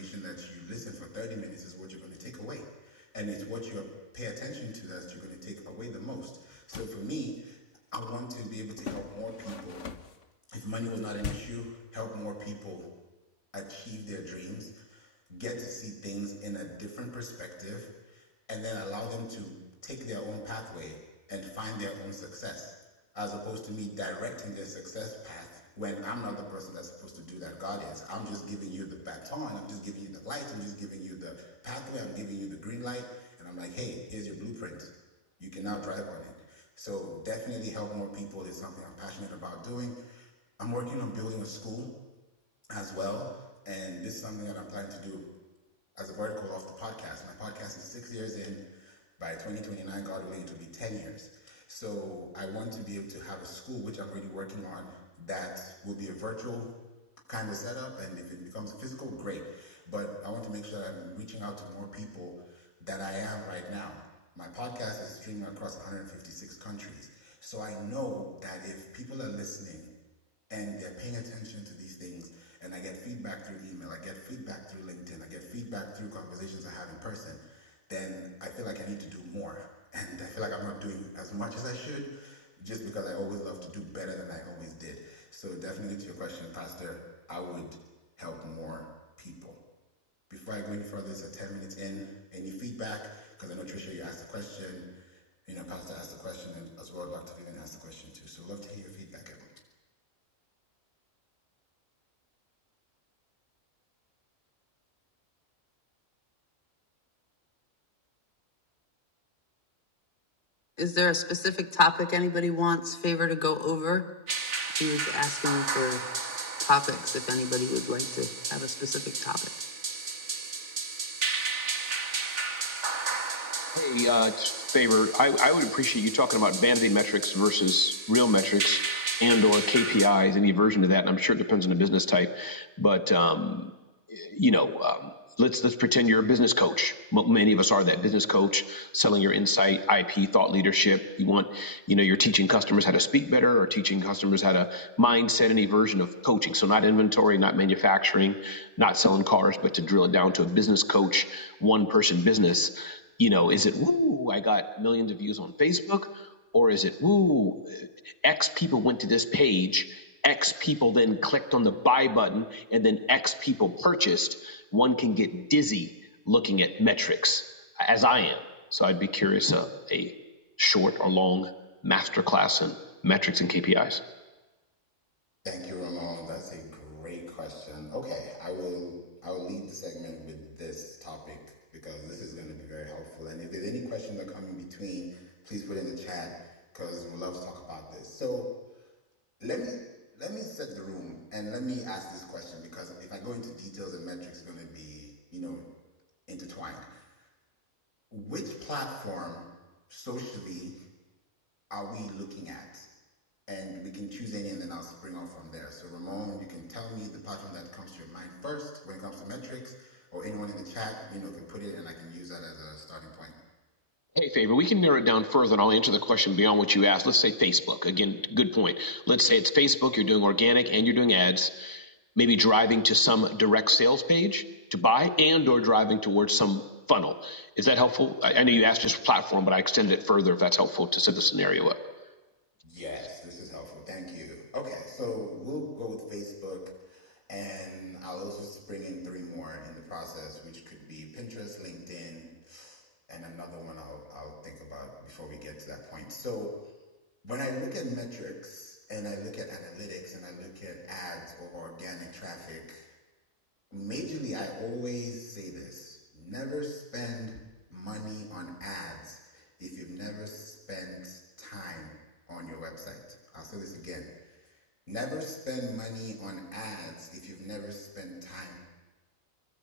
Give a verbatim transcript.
that you listen for thirty minutes is what you're going to take away. And it's what you pay attention to that you're going to take away the most. So for me, I want to be able to help more people. If money was not an issue, help more people achieve their dreams, get to see things in a different perspective, and then allow them to take their own pathway and find their own success, as opposed to me directing their success path when I'm not the person that's supposed to do that. God is. I'm just giving you the baton, I'm just giving you the light, I'm just giving you the pathway, I'm giving you the green light, and I'm like, hey, here's your blueprint. You can now drive on it. So definitely help more people is something I'm passionate about doing. I'm working on building a school as well, and this is something that I'm planning to do as a vertical off the podcast. My podcast is six years in. By twenty twenty-nine, God willing, it will be ten years. So I want to be able to have a school, which I'm already working on, that will be a virtual kind of setup, and if it becomes physical, great. But I want to make sure that I'm reaching out to more people that I am right now. My podcast is streaming across one hundred fifty-six countries. So I know that if people are listening and they're paying attention to these things, and I get feedback through email, I get feedback through LinkedIn, I get feedback through conversations I have in person, then I feel like I need to do more. And I feel like I'm not doing as much as I should, just because I always love to do better than I always did. So definitely to your question, Pastor, I would help more people. Before I go any further, it's ten minutes in. Any feedback? Because I know Tricia, you asked a question. You know, Pastor asked a question, and as well, Doctor Vivian asked a question too. So love to hear your feedback, everyone. Is there a specific topic anybody wants Favor to go over? He was asking for topics, if anybody would like to have a specific topic. Hey, uh, Favor, I, I would appreciate you talking about vanity metrics versus real metrics and or K P Is, any version of that, and I'm sure it depends on the business type. But, um, you know, um, Let's let's pretend you're a business coach. Many of us are that business coach, selling your insight, I P, thought leadership. You want, you know, you're teaching customers how to speak better, or teaching customers how to mindset, any version of coaching. So not inventory, not manufacturing, not selling cars, but to drill it down to a business coach, one person business. You know, is it, woo, I got millions of views on Facebook, or is it, woo, X people went to this page, X people then clicked on the buy button, and then X people purchased. One can get dizzy looking at metrics, as I am. So I'd be curious, uh, a short or long masterclass in metrics and K P Is. Thank you, Ramon. That's a great question. Okay, I will I will lead the segment with this topic because this is going to be very helpful. And if there's any questions that come in between, please put in the chat because we'd love to talk about this. So let me Let me set the room and let me ask this question, because if I go into details and metrics, it's going to be, you know, intertwined. Which platform socially are we looking at? And we can choose any and then I'll spring off from there. So Ramon, you can tell me the platform that comes to your mind first when it comes to metrics, or anyone in the chat, you know, can put it and I can use that as a starting point. Hey, Favor, we can narrow it down further, and I'll answer the question beyond what you asked. Let's say Facebook. Again, good point. Let's say it's Facebook, you're doing organic and you're doing ads, maybe driving to some direct sales page to buy and or driving towards some funnel. Is that helpful? I, I know you asked just platform, but I extended it further if that's helpful to set the scenario up. Yes, this is helpful. Thank you. Okay, so we'll go with Facebook, and I'll also bring in three more in the process, which could be Pinterest, LinkedIn, and another one I'll, I'll think about before we get to that point. So when I look at metrics and I look at analytics and I look at ads or organic traffic, majorly I always say this: never spend money on ads if you've never spent time on your website. I'll say this again. Never spend money on ads if you've never spent time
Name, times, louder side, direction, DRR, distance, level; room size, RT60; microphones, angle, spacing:
voice 1, 0.0-3.9 4.1-7.6 7.9-9.8 10.5-12.9 13.5-19.6 19.8-21.0 21.3-22.7 23.1-34.9 35.4-40.3 40.6-41.9 42.7-45.2 45.9-56.7 57.3-64.0 64.3-69.9 70.5-87.0 87.3-87.7 88.2-88.9 89.2-89.6 90.3-99.5 175.4-178.9 179.2-181.4 181.8-188.5 188.8-188.9 189.4-189.8 190.1-195.6 196.3-197.1 198.1-199.5 199.9-200.9 201.7-202.9 203.5-213.3 232.6-242.8 243.1-246.7 247.2-252.9 253.7-257.4 257.7-262.0 262.3-264.6 264.9-268.6, left 1 dB, 85° left, 2 dB, 6.7 m, -40 dB
sound 1, 6.5-7.0 8.8-10.2 11.2-11.7, left 6 dB, 65° left, 1.5 m, -40 dB
voice 2, 110.8-114.0 114.8-116.0 116.6-119.5, left 4 dB, 40° left, 10 dB, 1.2 m, -28 dB
sound 2, 114.3-130.1, right 4 dB, 60° right, 2.0 m, -33 dB
voice 3, 123.7-133.7 134.1-135.1 135.4-156.3 156.5-157.9 158.2-165.9 166.3-167.4 167.8-168.4 168.7-170.1 170.6-171.5 171.8-172.8 173.0-174.0 214.1-221.9 222.2-224.4 224.7-226.6 226.9-231.8, left 2 dB, 15° left, 9 dB, 1.0 m, -23 dB
26.5 x 23.5 x 8.6 m, 1.1 s
omnidirectional pair, 1.4 m